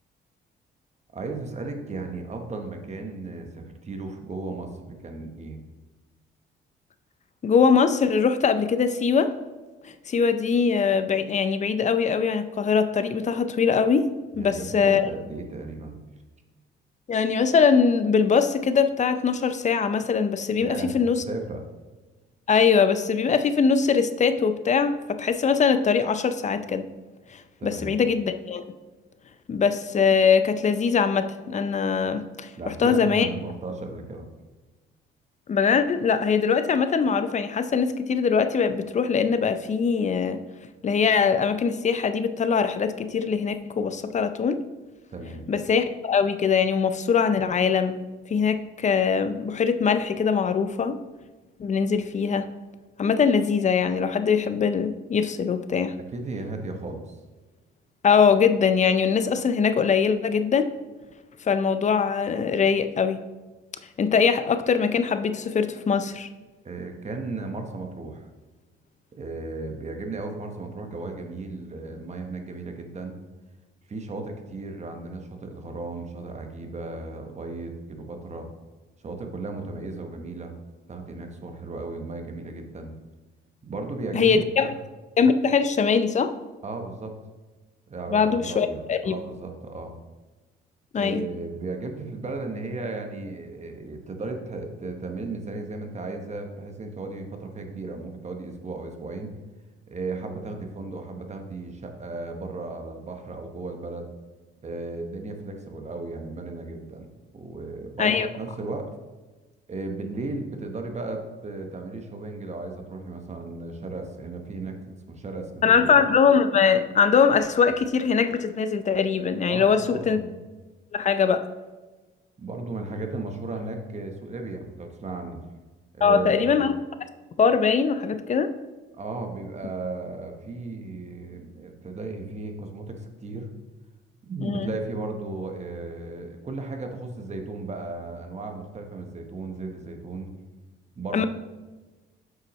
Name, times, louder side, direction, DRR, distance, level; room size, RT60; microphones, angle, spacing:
voice 1, 1.1-5.6 14.3-16.0 20.6-21.0 21.3-21.6 27.6-28.0 32.6-34.3 45.1-45.5 56.1-57.2 66.6-68.3 69.2-73.2 73.9-78.5 79.0-80.5 80.9-83.0 83.6-84.7 86.6-87.1 87.9-90.0 91.0-99.3 99.9-104.1 104.6-109.0 109.7-115.9 119.5-120.4 122.4-125.4 125.9-126.6 128.9-133.5 134.3-140.3 140.9-141.2, right 3 dB, 35° right, 4 dB, 1.1 m, -35 dB
voice 2, 7.4-9.3 9.8-14.1 14.4-15.1 17.1-21.2 22.5-26.9 27.3-28.6 29.5-32.5 32.8-33.3 35.5-40.4 40.8-44.6 45.5-48.0 48.3-51.0 51.6-52.5 53.0-56.0 58.0-60.7 61.4-63.2 64.0-66.3 84.1-84.7 85.2-86.3 88.1-89.1 90.9-91.2 108.0-108.3 115.6-120.2 120.9-121.4 126.0-126.7 127.4-128.5 134.4-134.7 141.1-141.2, left 6 dB, 35° left, 10 dB, 0.5 m, -22 dB
7.7 x 5.7 x 3.1 m, 1.2 s
cardioid pair, 90°, 20 cm